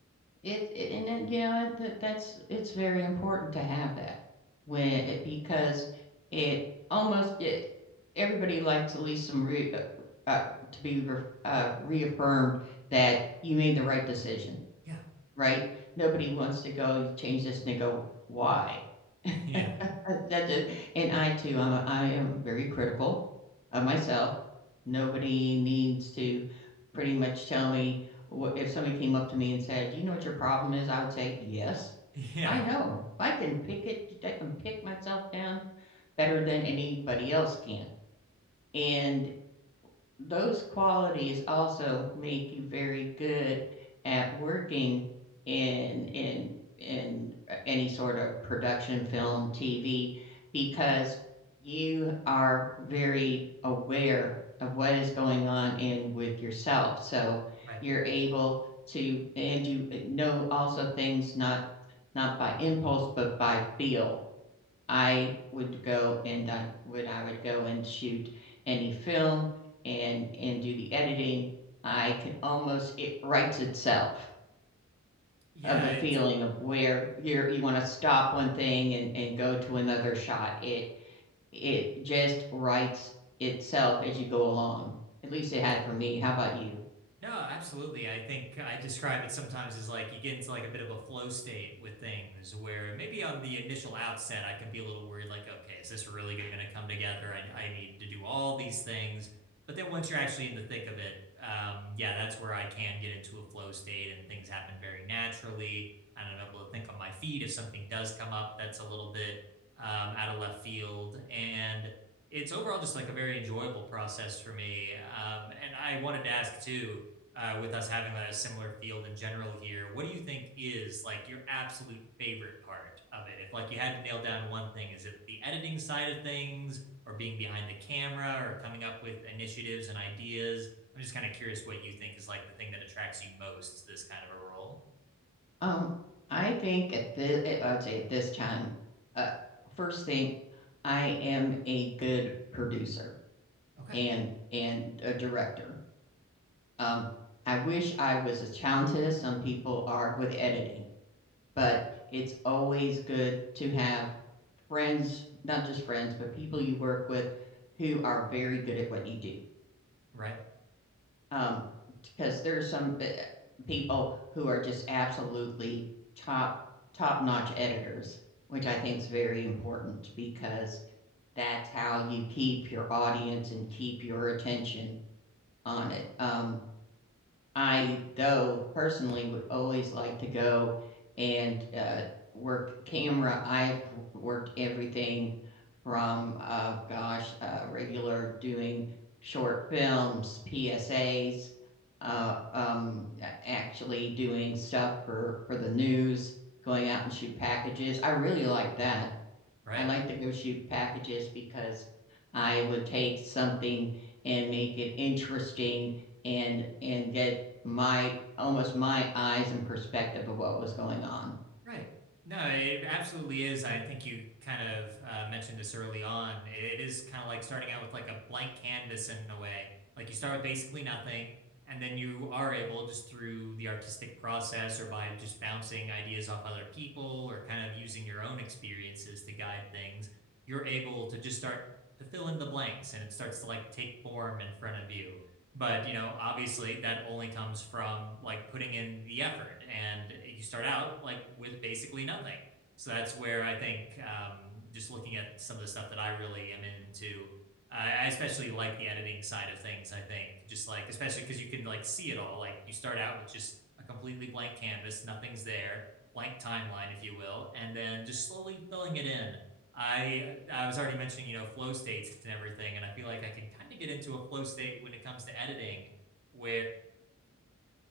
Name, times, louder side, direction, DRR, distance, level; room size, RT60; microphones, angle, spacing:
voice 1, 0.4-4.1 4.7-5.8 6.3-6.6 6.9-7.6 8.2-9.8 10.3-10.4 10.7-13.2 13.4-14.6 15.4-15.6 16.0-18.0 18.3-18.8 19.2-23.2 23.7-24.3 24.9-26.7 26.9-28.0 28.3-31.9 32.4-34.0 34.2-35.6 36.2-37.9 38.7-39.3 40.2-43.6 44.0-45.0 45.5-46.5 46.8-51.2 51.6-54.3 54.6-58.5 58.9-61.6 62.1-64.2 64.9-69.5 69.8-71.4 71.8-74.3 75.6-81.1 81.6-83.1 83.4-84.9 85.2-86.8 135.6-135.9 136.3-138.7 139.1-139.3 139.8-140.3 140.8-143.1 143.9-145.8 146.8-147.1 147.4-150.8 151.6-151.8 152.1-154.1 154.7-157.2 157.8-159.4 161.3-161.6 162.2-163.2 163.7-164.0 164.3-165.8 166.2-166.5 166.9-168.2 168.5-170.8 171.4-175.0 175.6-176.6 177.5-180.7 181.2-182.0 182.3-182.6 182.9-185.3 185.8-188.8 189.2-191.5 192.0-196.3 196.6-199.1 199.8-201.8 202.3-205.9 206.2-207.4 207.6-208.1 208.4-211.4, left 1 dB, 30° left, 0 dB, 0.7 m, -31 dB
voice 2, 19.3-19.8 32.1-32.7 57.6-57.8 75.5-76.0 87.2-99.3 99.7-105.9 106.2-109.3 109.8-111.9 112.3-117.0 117.3-126.8 127.1-130.7 130.9-134.8 143.8-144.0 160.1-160.4 199.7-199.9 211.6-211.9 212.2-219.7 220.0-221.3 221.7-230.1 230.5-231.6 232.0-235.2 235.5-242.4 242.8-247.3 247.7-253.5 253.9-255.8 256.1-259.4 259.7-265.9 266.3-266.6, right 2 dB, 50° right, 2 dB, 0.8 m, -38 dB
6.6 x 3.3 x 2.3 m, 0.87 s
head